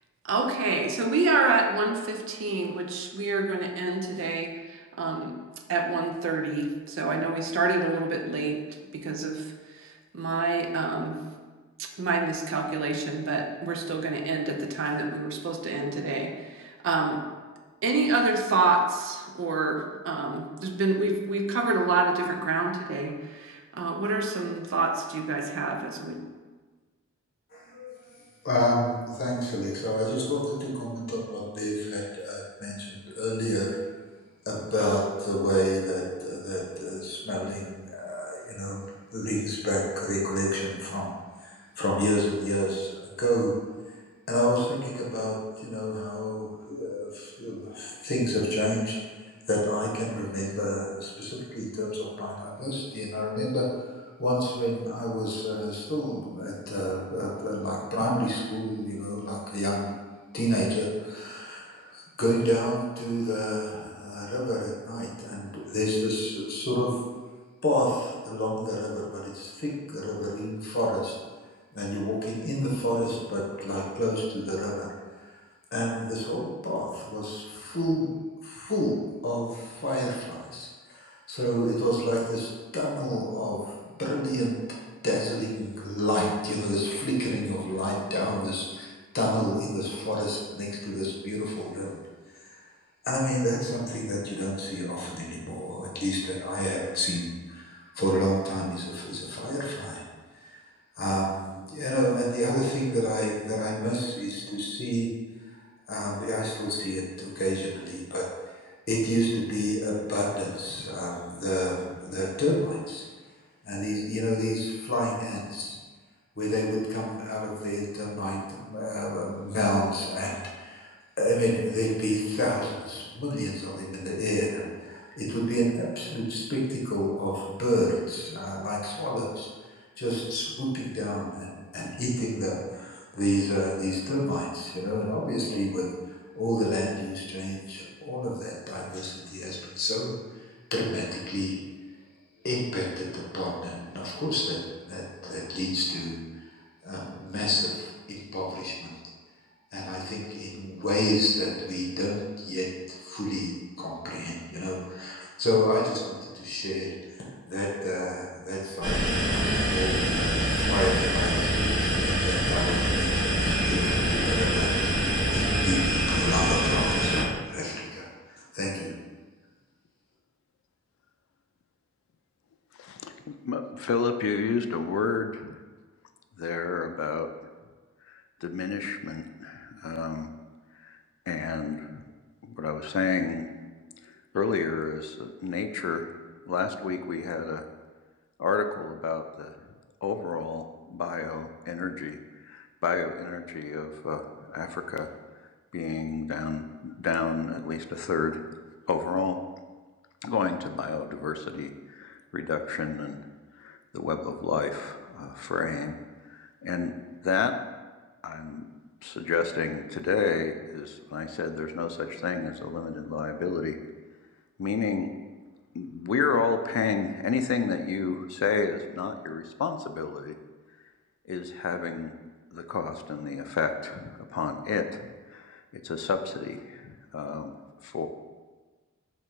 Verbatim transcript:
Okay, so we are at one fifteen, which we are gonna end today, um, at one thirty. So I know we started a little bit late because of my, um, my miscalculation, but we're still gonna end at the time that we were supposed to end today. Um, any other thoughts or, um, there's been we've we've covered a lot of different ground today. Uh, what are some thoughts do you guys have as we Um, thanks, Alex. So I just wanted to comment on what Bev had uh, mentioned earlier about the way that uh, that uh, smelling, uh, you know, brings back recollection from from years and years ago. And I was thinking about, you know, how uh, f- things have changed that I can remember specifically in terms of my diversity. And I remember once when I was uh, still at uh, uh, uh, like primary school, you know, like a young teenager, going down to the uh, river at night, and there's this sort of path along the river, but it's thick riverine forest, and you're walking in the forest, but like close to the river. And this whole path was full, full of fireflies. So it was like this tunnel of brilliant, dazzling light, you know, this flickering of light down this tunnel in this forest next to this beautiful road. I mean, that's something that you don't see often anymore, or at least that I haven't seen for a long time, is a, is a firefly. Um, you know, and the other thing that I that I miss is to see, um, I still see it occasionally, but it used to be abundance, um, the the termites, and these, you know, these flying ants, where they would come out of their termite uh, mounds, and I mean, there'd be thousands, millions of them in the air. It would be an absolute spectacle of birds, uh, like swallows, just swooping down and, and eating the, these uh, these termites, you know. And obviously, with all the land use change, all of that diversity has been so dramatically impacted upon, and of course, that that, that leads to um, massive impoverishment. And I think in ways that we don't yet fully comprehend, you know. So I just wanted to share that uh, that fire, Africa. Thank you. Philip, you used a word there about diminishment. Um, and what I was saying earlier is that nature, last week we had an article about the overall bioenergy, bioenergy of uh, Africa being down, down at least a third overall, going to biodiversity reduction and the web of life uh, frame. And that I'm suggesting today is, when I said there's no such thing as a limited liability, meaning we're all paying, anything that you say is not your responsibility is having the cost and the effect upon it. It's a subsidy um, for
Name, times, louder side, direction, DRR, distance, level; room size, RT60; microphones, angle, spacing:
voice 1, 0.2-5.3 5.7-8.6 8.9-9.5 10.1-11.2 11.8-17.2 17.8-26.2, right 3 dB, 70° right, 5 dB, 0.4 m, -27 dB
voice 2, 27.5-28.1 28.4-33.8 34.5-41.1 41.4-43.6 43.9-44.0 44.3-59.9 60.3-67.0 67.6-71.1 71.7-74.9 75.2-75.3 75.7-78.1 78.4-79.0 79.2-84.5 85.0-92.0 92.3-92.6 93.0-100.0 100.4-100.6 101.0-105.1 105.9-108.3 108.9-113.1 113.6-115.8 116.4-129.5 130.0-141.6 142.4-144.6 144.9-148.9 149.7-153.5 153.8-168.9, equal, 50° left, -2 dB, 0.8 m, -30 dB
sound 1, 158.8-167.2, equal, 20° right, 0.6 m, -25 dB
voice 3, 172.8-175.6 176.4-177.3 178.1-180.3 180.8-181.0 181.3-182.0 182.4-183.4 184.0-186.1 186.5-187.6 188.4-189.5 190.0-192.2 192.4-195.1 195.7-198.4 198.9-199.4 200.2-203.2 203.6-205.9 206.3-206.9 207.2-207.5 208.2-208.6 209.0-213.8 214.6-215.1 215.7-220.3 221.3-222.1 222.5-224.8 225.3-227.5 227.8-228.1, left 6 dB, 80° left, 9 dB, 0.3 m, -30 dB
3.5 x 2.9 x 4.4 m, 1.3 s
head